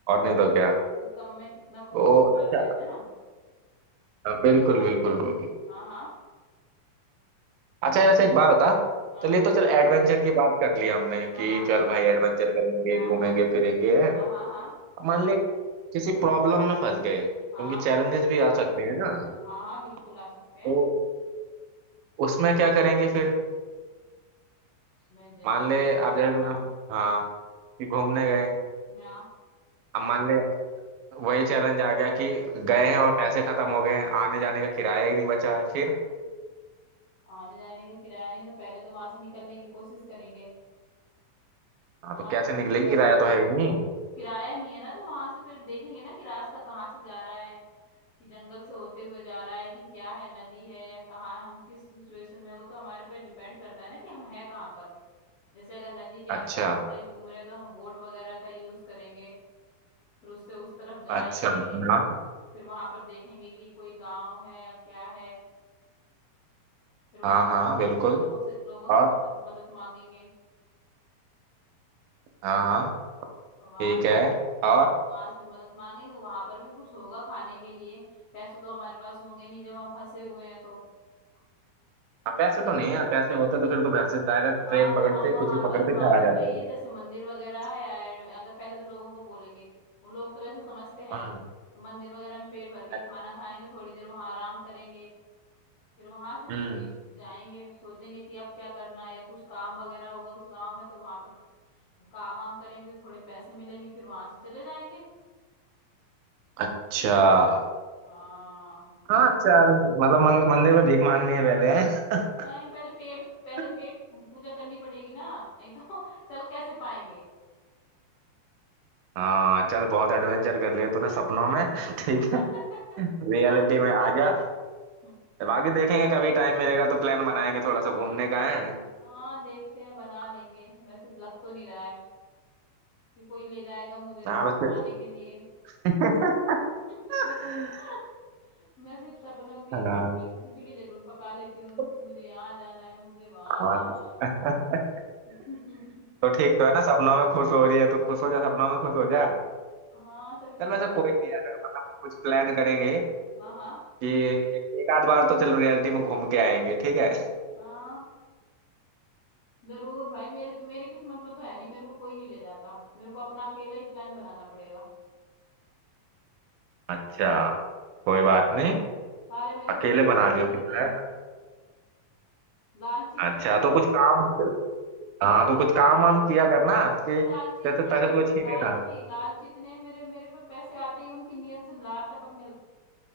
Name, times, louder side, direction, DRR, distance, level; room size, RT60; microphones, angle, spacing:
voice 1, 0.1-0.8 1.9-2.6 4.2-5.5 7.8-8.8 9.2-14.2 15.0-15.4 15.9-17.3 17.6-19.3 20.7-20.9 22.2-23.4 25.4-26.6 26.9-27.3 27.8-28.5 29.9-30.4 31.1-36.0 42.0-43.9 56.3-56.8 61.1-62.0 67.2-68.2 68.9-69.1 72.4-72.9 73.8-74.3 74.6-74.9 82.4-85.3 85.7-86.5 91.1-91.4 96.5-96.8 106.6-107.6 109.1-112.2 119.2-122.4 123.0-124.4 125.4-128.8 134.3-134.7 135.8-136.6 137.1-137.8 139.7-140.2 143.6-143.8 144.2-144.8 146.2-149.4 150.6-150.9 151.2-151.6 152.0-153.0 154.0-157.2 166.9-167.6 168.1-168.8 169.8-170.9 173.2-174.5 175.2-177.2 177.6-178.8, right 3 dB, 85° right, 4 dB, 2.2 m, -23 dB
voice 2, 1.0-2.0 2.3-3.1 4.7-5.1 5.7-6.1 9.1-9.4 11.3-11.7 12.9-13.4 14.1-14.8 17.5-17.9 19.4-20.7 25.1-25.6 26.3-26.6 27.9-28.1 28.9-29.3 37.3-40.5 42.1-43.1 44.2-47.6 48.2-54.9 55.5-59.4 60.2-61.8 62.5-65.4 67.1-67.5 67.8-69.1 69.4-70.3 73.6-74.0 74.7-78.1 78.3-80.8 84.5-89.7 90.0-91.4 91.7-95.1 96.0-101.4 102.0-105.0 108.0-109.0 112.4-117.2 122.0-123.0 123.4-123.6 125.0-125.1 129.0-132.0 133.2-134.4 134.7-135.5 136.9-137.2 137.7-138.0 138.8-139.9 140.3-144.2 145.3-146.1 149.9-150.8 153.4-153.8 157.6-158.1 159.6-164.9 168.0-168.2 169.3-170.0 170.4-170.9 172.7-173.6 175.3-175.4 177.1-178.1 178.4-182.5, equal, 75° left, -8 dB, 1.3 m, -41 dB
5.4 x 2.3 x 3.3 m, 1.4 s
omnidirectional pair, 4.0 m